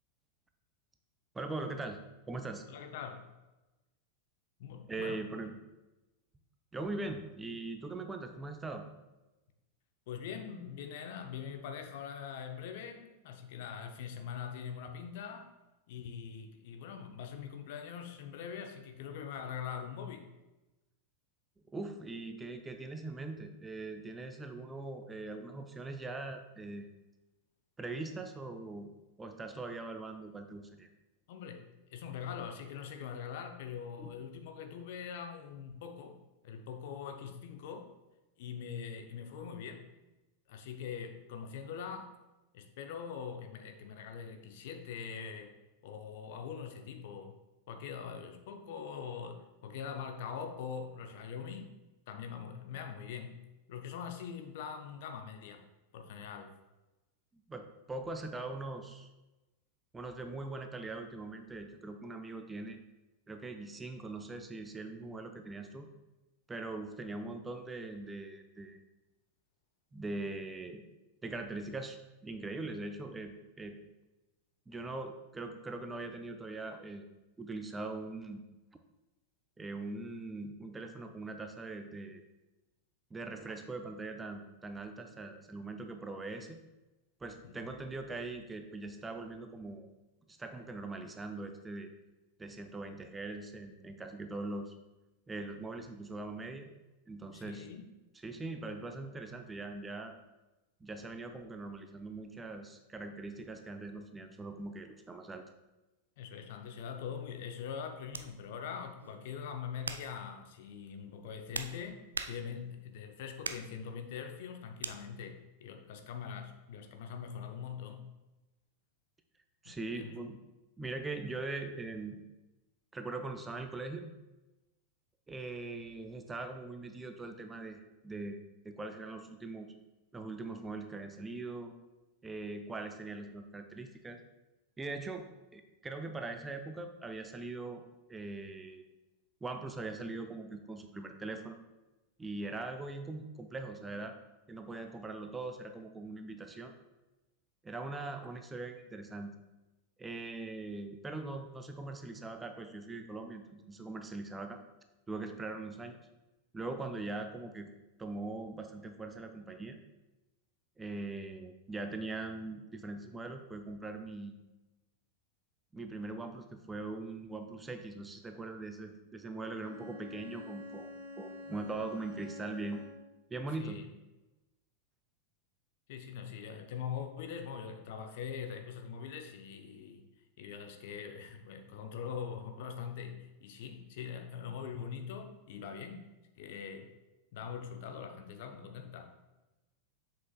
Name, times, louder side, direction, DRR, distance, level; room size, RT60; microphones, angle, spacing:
voice 1, 1.3-2.0 2.3-2.6 4.9-5.6 6.7-8.9 21.7-26.9 27.8-28.9 29.2-30.9 34.0-34.1 57.5-59.1 59.9-62.8 63.3-65.9 66.5-68.8 69.9-70.8 71.2-72.0 72.2-73.8 74.7-77.1 77.4-78.4 79.6-82.2 83.1-86.6 87.2-89.9 90.3-91.9 92.4-94.8 95.3-96.7 97.1-97.7 98.2-100.2 100.8-105.4 119.6-120.4 120.8-122.2 122.9-124.1 125.3-129.7 130.1-131.7 132.2-134.2 134.8-135.3 135.5-137.8 138.1-138.8 139.4-141.6 142.2-144.1 144.5-146.7 147.6-149.3 150.0-154.6 155.1-156.0 156.5-157.7 158.0-159.8 160.8-164.4 165.7-172.8 173.3-173.8, right 2 dB, 15° right, 6 dB, 0.5 m, -41 dB
voice 2, 2.7-3.3 4.6-5.5 10.1-15.5 15.9-20.3 31.3-36.2 36.4-37.9 38.4-39.8 40.5-42.1 42.5-45.5 45.8-47.3 47.7-51.7 52.1-55.6 55.9-56.5 87.4-87.7 97.3-97.9 106.2-118.1 119.6-120.3 173.6-173.9 175.9-180.1 180.4-186.0 186.4-186.9 187.3-189.1, left 7 dB, 50° left, 6 dB, 0.6 m, -43 dB
sound 1, 107.0-107.1 108.1-108.3 109.0-109.2 109.8-110.2 111.1-112.7 113.4-113.8 114.8-115.0, right 5 dB, 75° right, 0.3 m, -41 dB
Bowed string instrument, 169.4-173.2, left 2 dB, 80° left, 1.2 m, -48 dB
7.3 x 5.9 x 2.3 m, 1.0 s
figure-of-eight pair, 90°, 0 cm